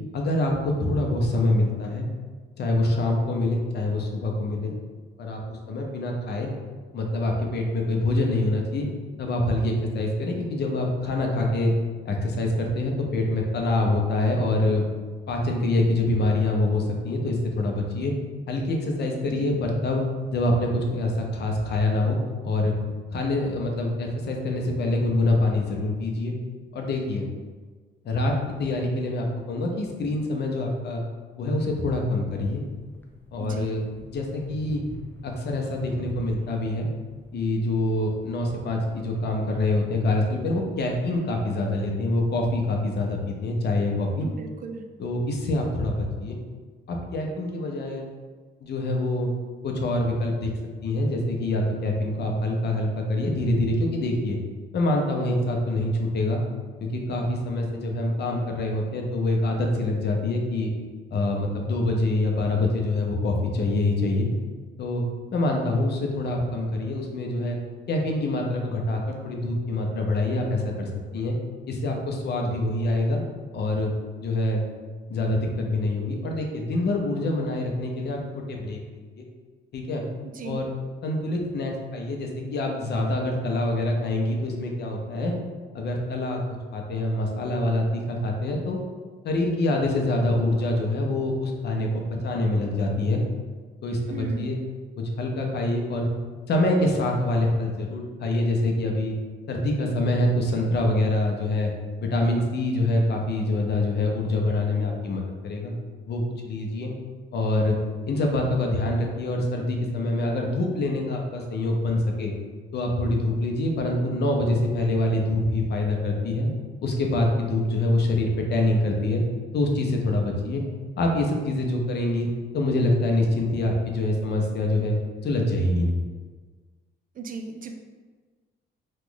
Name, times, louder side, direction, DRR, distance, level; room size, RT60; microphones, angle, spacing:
voice 1, 0.1-2.1 2.6-4.7 5.2-6.5 6.9-8.9 9.2-11.7 12.1-14.8 15.3-18.1 18.5-20.0 20.3-22.2 22.4-22.7 23.1-26.4 26.7-27.3 28.0-28.3 28.6-31.0 31.4-32.6 33.3-33.8 34.1-34.8 35.2-36.9 37.3-44.3 45.0-46.4 46.9-48.0 48.6-49.3 49.6-50.5 50.8-54.4 54.7-56.4 56.8-60.7 61.1-64.3 64.8-65.0 65.3-67.6 67.9-71.4 71.7-73.2 73.5-73.9 74.2-74.6 75.1-78.8 79.2-79.3 79.7-80.0 80.4-80.7 81.0-85.3 85.7-88.8 89.2-93.2 93.8-94.6 95.0-96.1 96.5-99.2 99.5-101.7 102.0-105.7 106.1-106.9 107.3-107.8 108.1-112.3 112.7-116.5 116.8-119.2 119.5-120.6 121.0-122.3 122.5-125.0 125.2-125.9, left 2 dB, 55° left, 1 dB, 0.7 m, -25 dB
voice 2, 19.2-19.6 33.4-33.8 44.2-44.9 80.2-80.6 94.1-94.5 127.2-127.7, right 4 dB, 45° right, 5 dB, 0.4 m, -37 dB
Ice Fields Moving Rumbling, 32.2-41.2, equal, 10° left, 0.4 m, -44 dB
3.0 x 2.4 x 3.8 m, 1.4 s
cardioid pair, 90°, 20 cm